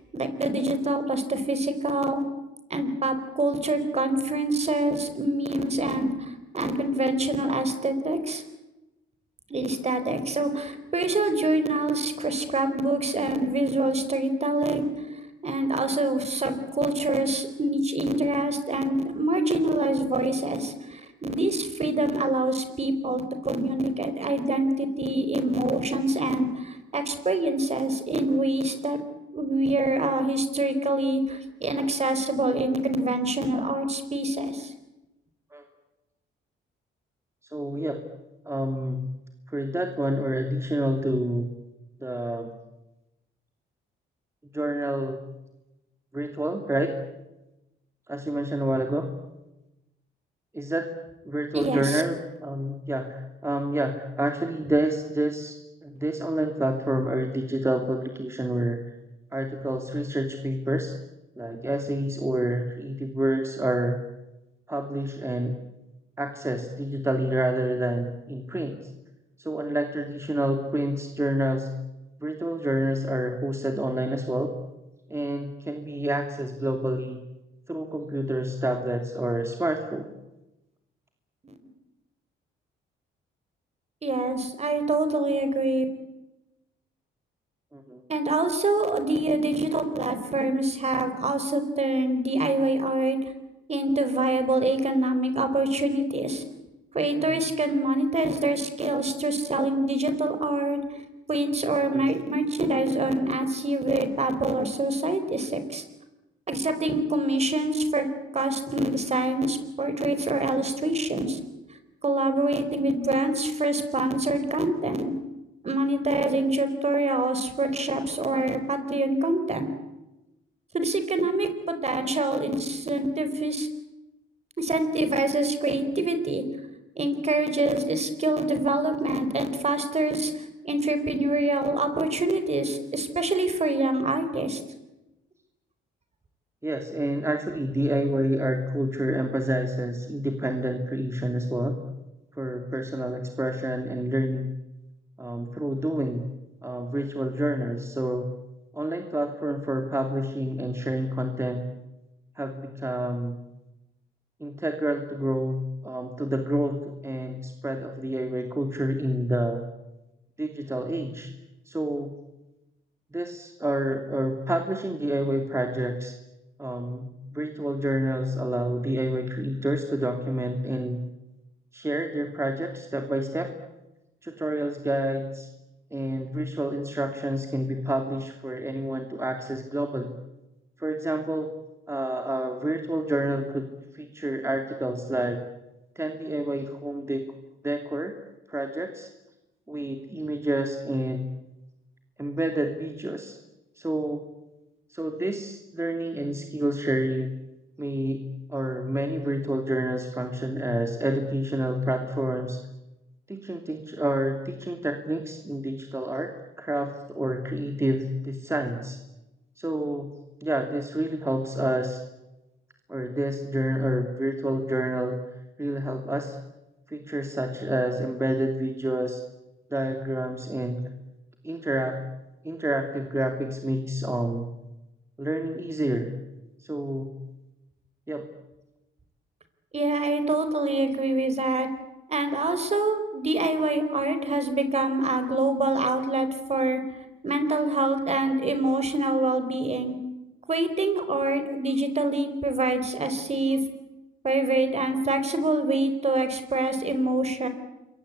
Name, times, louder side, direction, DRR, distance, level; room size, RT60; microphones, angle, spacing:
voice 1, 0.1-2.2 2.7-6.1 6.5-8.4 9.5-14.9 15.4-29.0 29.3-34.7 51.5-52.0 81.4-81.5 84.0-85.8 88.1-93.2 93.7-96.4 96.9-100.8 101.3-105.8 106.5-108.1 108.3-111.4 112.0-115.1 115.6-119.7 120.7-123.7 124.6-126.4 127.0-130.3 130.6-134.6 229.7-231.7 232.1-236.8 237.2-240.0 240.5-243.6 244.2-247.5, right 2 dB, 35° right, 11 dB, 4.4 m, -25 dB
voice 2, 37.5-38.0 38.4-39.1 39.5-41.5 42.0-42.5 44.5-45.2 46.1-46.9 48.1-49.1 50.5-50.9 51.2-55.6 55.8-58.8 59.3-60.9 61.4-64.0 64.7-65.6 66.2-68.8 69.4-71.7 72.2-74.5 75.1-77.2 77.7-80.1 87.7-88.0 97.2-97.4 101.9-102.0 136.6-141.8 142.3-144.5 145.2-146.3 146.6-148.3 148.7-151.7 152.4-153.4 154.4-159.6 160.4-161.3 161.7-162.1 163.1-166.1 166.6-171.0 171.7-173.5 174.2-175.5 175.9-180.1 180.8-181.5 181.9-183.7 183.9-185.4 186.0-187.2 187.6-188.1 188.5-189.1 189.7-191.2 192.2-193.4 193.8-194.2 194.9-197.3 197.8-198.2 198.5-202.6 203.3-206.3 206.6-209.0 209.6-210.1 210.4-212.0 212.9-215.2 215.6-216.4 216.9-219.2 219.7-220.8 221.4-222.0 222.4-224.5 225.2-226.1 226.6-227.1 228.1-228.3, right 1 dB, 15° right, 4 dB, 3.0 m, -28 dB
27.0 x 23.5 x 8.6 m, 0.97 s
cardioid pair, 90°, 20 cm